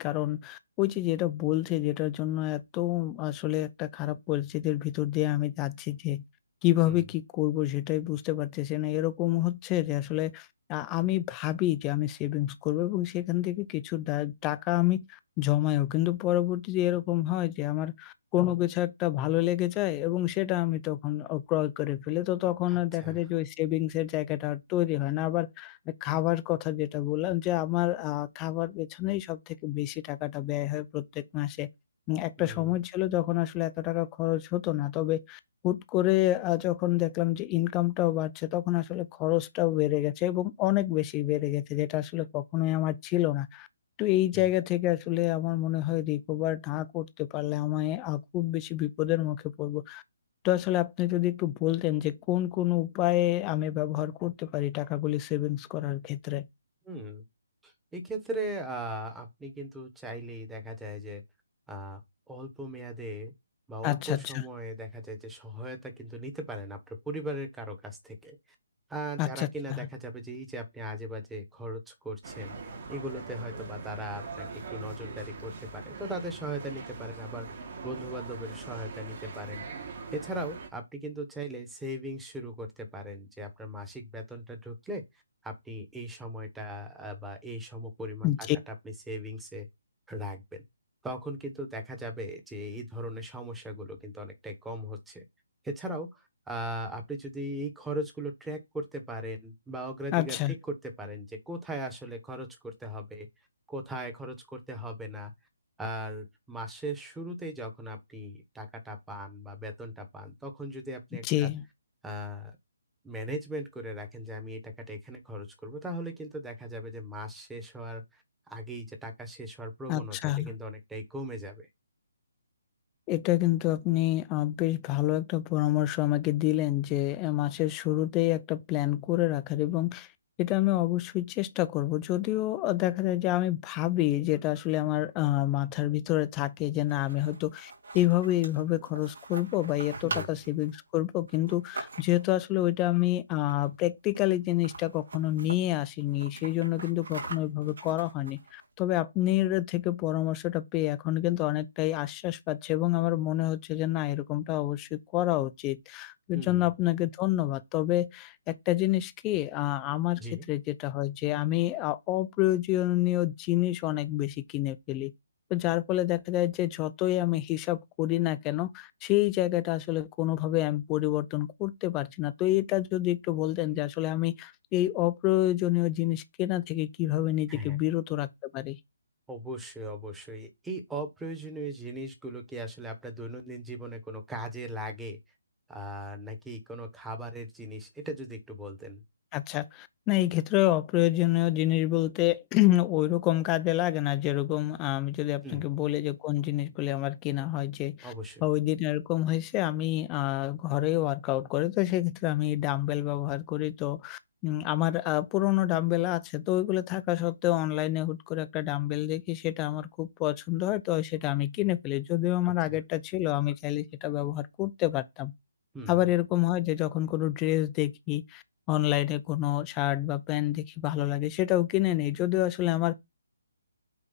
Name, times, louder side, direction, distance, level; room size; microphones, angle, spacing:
voice 1, 0.0-6.2 6.6-31.7 32.1-43.7 44.0-50.0 50.4-56.5 63.8-64.4 69.2-69.9 88.2-88.6 100.1-100.5 111.2-111.6 119.9-120.5 123.1-130.1 130.4-165.1 165.5-178.8 189.3-198.1 198.4-215.3 215.9-218.4 218.7-223.0, left 16 dB, 20° left, 0.5 m, -28 dB
voice 2, 22.7-23.2 32.4-32.8 44.3-44.4 56.9-57.2 57.6-61.2 61.7-62.0 62.3-63.3 63.7-68.4 68.9-72.6 72.9-77.5 77.8-79.7 80.1-85.0 85.4-89.7 90.1-90.6 91.0-95.2 95.6-103.3 103.7-105.3 105.8-111.5 112.0-112.5 113.0-121.7 140.0-140.3 156.3-156.7 160.2-160.5 177.5-177.8 179.3-185.2 185.7-189.0 195.4-195.6 198.0-198.4 212.4-212.8 215.7-216.0, equal, 5° right, 1.2 m, -38 dB
sound 1, 72.2-80.7, right 4 dB, 45° right, 1.8 m, -42 dB
sound 2, 136.7-142.4 143.4-143.9 144.1-144.2 144.5-145.6 146.0-148.6, right 3 dB, 70° right, 3.1 m, -42 dB
8.5 x 3.4 x 4.1 m
hypercardioid pair, 160°, 0 cm